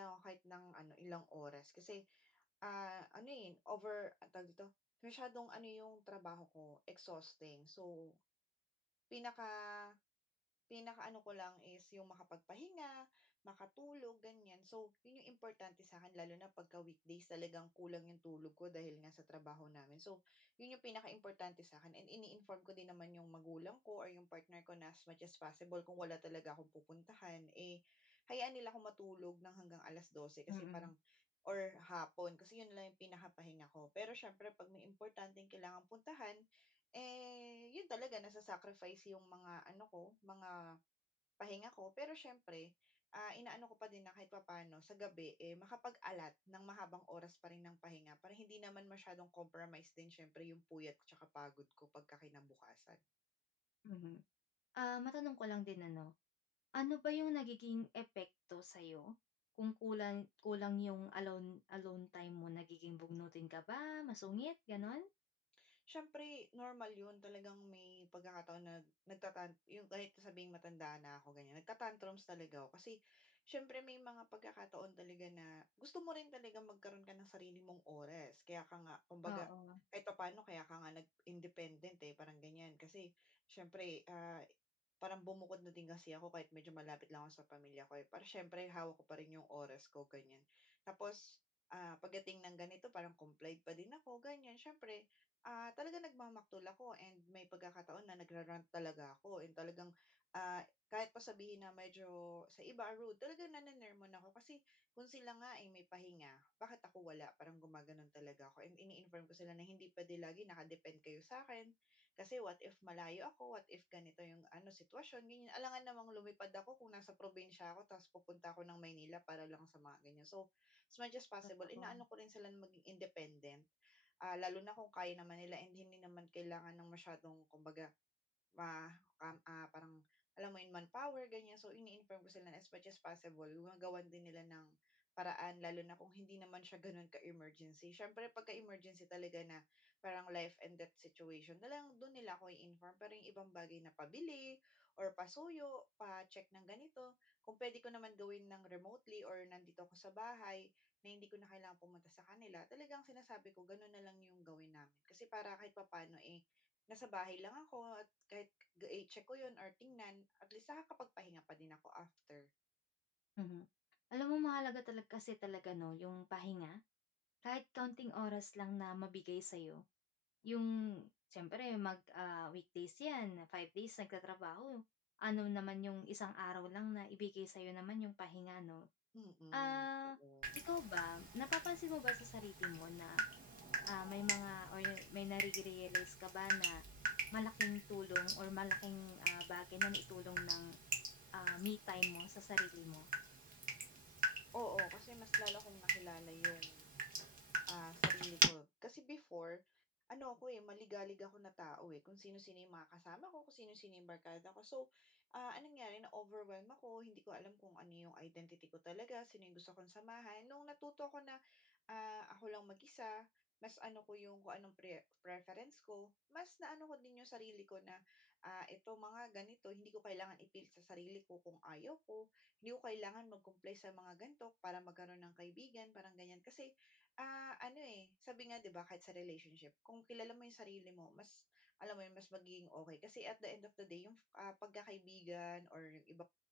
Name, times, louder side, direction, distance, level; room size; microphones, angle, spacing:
voice 1, 0.0-4.7 5.0-8.1 9.1-10.0 10.7-40.8 41.4-53.0 65.6-79.5 79.9-84.5 85.0-91.4 91.7-127.9 128.5-130.0 130.4-156.4 156.9-158.0 158.3-158.4 158.8-160.2 160.5-162.5 179.1-179.8 180.2-180.5 194.5-196.9 197.7-199.6 200.1-208.6 208.8-213.3 213.6-236.2, left 2 dB, 5° left, 0.8 m, -54 dB
voice 2, 30.5-30.9 53.8-54.2 54.7-56.1 56.7-59.1 59.6-65.1 79.3-79.8 121.8-122.0 163.4-163.7 164.1-166.8 167.4-169.8 170.4-174.8 175.2-178.9 179.5-180.2 180.6-183.2 183.8-186.8 187.3-190.8 191.3-193.1, left 9 dB, 60° left, 0.5 m, -46 dB
Water tap faucet / Drip, 180.4-198.5, right 2 dB, 45° right, 0.9 m, -42 dB
2.3 x 2.3 x 2.3 m
cardioid pair, 90°, 20 cm